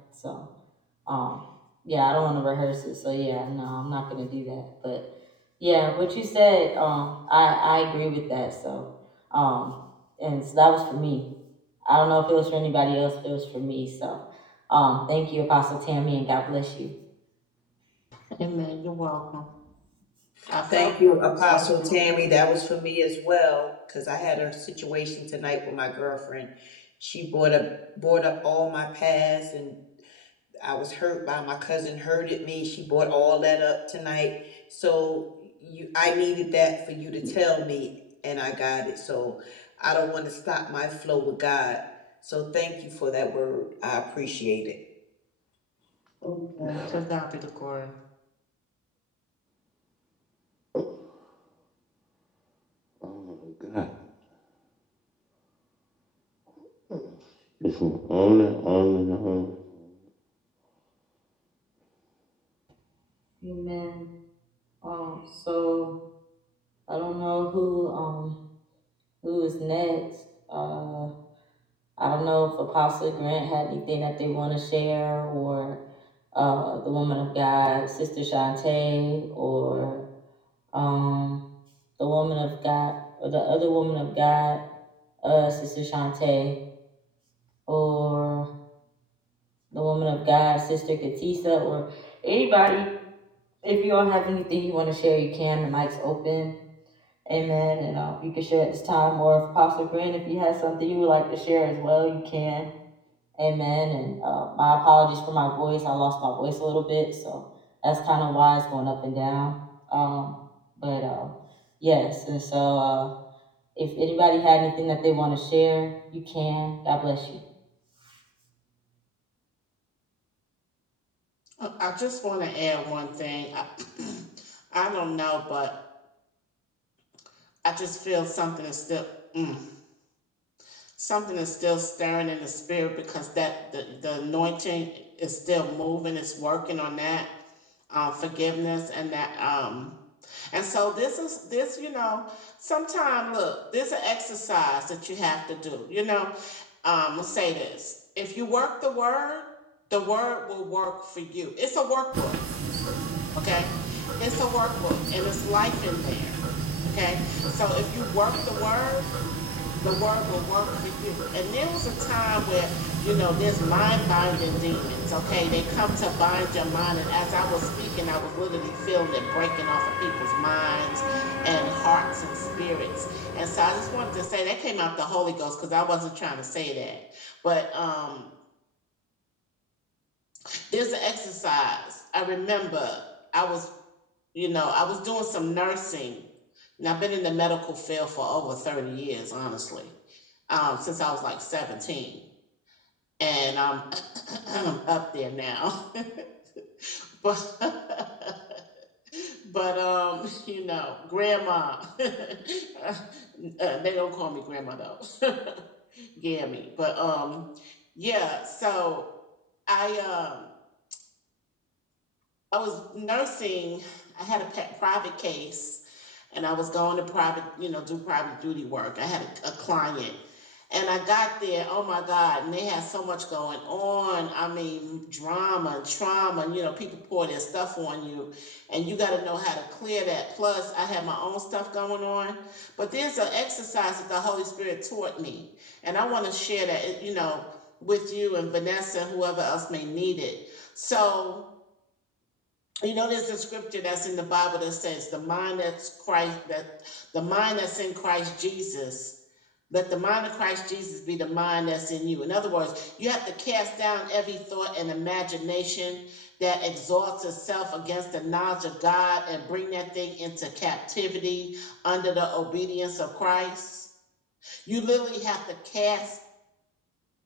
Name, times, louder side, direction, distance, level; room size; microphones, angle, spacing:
voice 1, 1.1-1.4 1.8-5.0 5.6-8.8 9.3-9.7 10.2-11.2 11.8-14.4 14.7-16.9 63.4-64.1 64.8-65.9 66.9-68.3 69.2-70.0 70.5-71.1 72.0-75.8 76.3-80.0 80.7-81.4 82.0-82.9 83.2-84.6 85.2-86.5 87.7-88.5 89.7-92.9 93.6-96.5 97.3-102.7 103.4-107.4 107.8-109.6 109.9-110.3 110.8-111.3 111.8-113.1 113.8-117.4, right 2 dB, 15° right, 4.1 m, -24 dB
voice 2, 18.1-19.5 20.5-21.2 21.5-21.6 46.2-48.0 121.6-125.7 127.6-129.0 129.3-129.6 130.6-137.2 137.9-139.9 140.2-149.4 149.9-152.6 153.4-156.3 156.9-159.1 159.8-178.3 180.4-183.0 183.3-183.7 184.3-186.2 186.6-190.2 190.5-192.2 193.2-194.0 194.3-196.3 196.8-198.6 199.1-205.5 205.9-209.0 209.7-210.5 212.5-237.4 237.8-241.4 242.8-249.1 249.7-263.9 264.4-265.4 265.6-266.2, left 3 dB, 25° left, 3.3 m, -28 dB
voice 3, 20.4-27.7 28.0-29.7 30.6-35.2 35.6-37.9 38.2-41.8 42.2-44.8, left 6 dB, 70° left, 2.7 m, -25 dB
voice 4, 46.6-47.0 50.7-50.9 53.0-54.0 56.9-57.2 57.6-59.9, equal, ahead, 1.3 m, -25 dB
sound 1, 152.1-168.2, right 5 dB, 45° right, 1.5 m, -30 dB
sound 2, 163.4-174.3, left 5 dB, 50° left, 2.3 m, -32 dB
21.0 x 13.0 x 2.7 m
cardioid pair, 90°, 30 cm